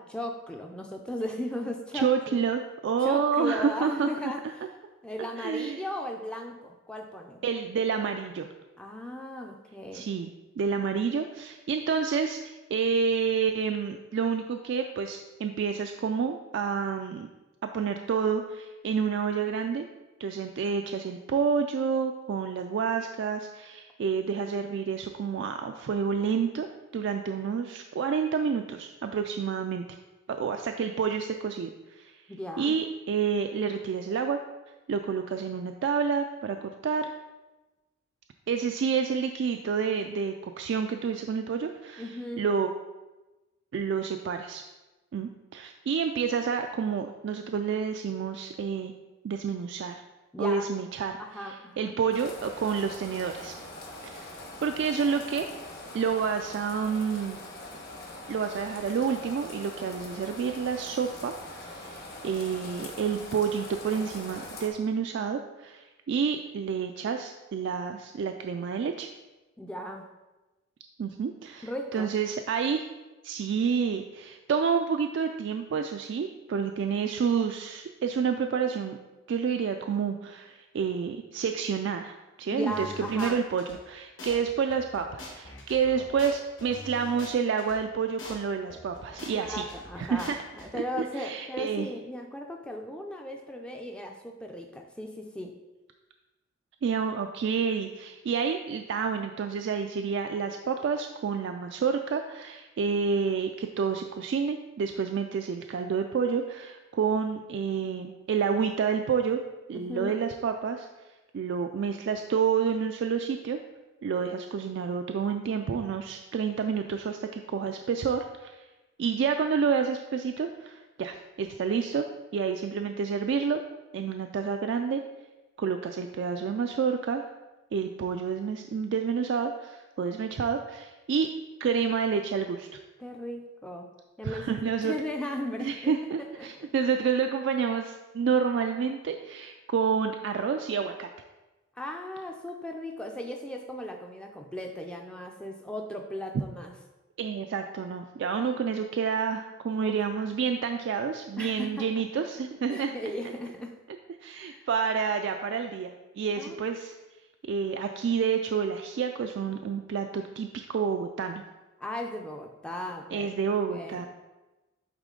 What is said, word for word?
choclo, nosotros decimos choclo. Choclo, oh. Choclo. ¿El amarillo o el blanco? ¿Cuál ponen? El del amarillo. Ah, ok. Sí, del amarillo. Y entonces, eh, lo único que pues empiezas como a, a poner todo en una olla grande. Entonces te echas el pollo con las guascas, eh, dejas hervir eso como a fuego lento durante unos cuarenta minutos aproximadamente, o hasta que el pollo esté cocido. Ya. Y eh, le retiras el agua, lo colocas en una tabla para cortar. Ese sí es el liquidito de, de cocción que tuviste con el pollo. Uh-huh. Lo, lo separas. ¿Mm? Y empiezas a, como nosotros le decimos, eh, desmenuzar ya. o desmechar Ajá. el pollo con los tenedores. Porque eso es lo que lo vas a, um, lo vas a dejar a lo último, y lo que haces es servir la sopa, eh, el pollito por encima desmenuzado, y le echas las, la crema de leche. Ya. Uh-huh. Entonces ahí sí, toma un poquito de tiempo, eso sí, porque tiene sus, es una preparación, yo lo diría como eh, seccionada, ¿sí? Ya, entonces que ajá. primero el pollo, que después las papas, que después mezclamos el agua del pollo con lo de las papas, y así. Ajá. Pero, o sea, pero eh, sí, me acuerdo que alguna vez probé y era súper rica, sí, sí, sí. Ok, y ahí, ah bueno, entonces ahí sería las papas con la mazorca, eh, que todo se cocine, después metes el caldo de pollo con eh, el agüita del pollo, uh-huh. lo de las papas, lo mezclas todo en un solo sitio, lo dejas cocinar otro buen tiempo, unos treinta minutos o hasta que coja espesor, y ya cuando lo veas espesito, ya, está listo, y ahí simplemente servirlo en una taza grande. Colocas el pedazo de mazorca, el pollo desmenuzado o desmechado y crema de leche al gusto. ¡Qué rico! Ya me tiene hambre. Nosotros lo acompañamos normalmente con arroz y aguacate. ¡Ah, súper rico! O sea, y eso ya es como la comida completa, ya no haces otro plato más. Exacto, no. Ya uno con eso queda, como diríamos, bien tanqueados, bien llenitos. Para ya para el día. Y eso pues eh, aquí de hecho el ajíaco es un, un plato típico bogotano. Ah, es de Bogotá. Es de Bogotá.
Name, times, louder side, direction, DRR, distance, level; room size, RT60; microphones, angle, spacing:
voice 1, 0.0-2.4 3.0-4.7 5.0-7.4 8.8-10.1 32.3-32.7 42.0-42.4 50.3-50.7 51.2-52.0 69.6-70.1 71.6-72.1 82.5-83.4 89.3-95.5 109.7-110.1 133.0-133.9 134.2-134.5 134.8-136.0 136.4-136.7 141.8-146.7 149.8-149.9 151.4-151.9 152.7-153.7 154.3-154.7 156.4-156.6 161.8-163.3 163.7-164.0, left 1 dB, 5° left, 2 dB, 0.4 m, -37 dB
voice 2, 1.9-4.3 5.4-5.8 7.4-8.5 9.9-10.3 10.6-17.3 17.7-19.9 20.2-26.7 26.9-29.8 30.3-32.2 32.6-34.4 34.9-37.1 38.5-42.7 43.7-44.6 45.1-48.9 49.2-50.0 50.4-53.5 54.0-54.4 54.6-55.5 55.9-57.4 58.3-62.0 62.2-69.1 71.0-72.9 73.2-79.0 79.3-89.6 90.0-90.4 90.7-91.9 96.8-109.4 109.7-110.9 111.3-113.6 114.0-118.6 119.0-122.1 122.3-123.6 123.9-125.0 125.6-127.2 127.7-131.3 131.6-132.7 134.2-134.9 135.6-141.1 147.2-152.9 154.2-156.9 157.5-161.4 163.1-164.1, right 6 dB, 65° right, 5 dB, 0.3 m, -29 dB
sound 1, 52.1-64.7, left 1 dB, 50° left, 1.1 m, -43 dB
sound 2, 82.7-83.8 84.2-84.4 84.7-87.8 88.2-88.4 88.7-90.7, left 2 dB, 70° left, 1.4 m, -43 dB
8.2 x 3.5 x 3.7 m, 1.1 s
head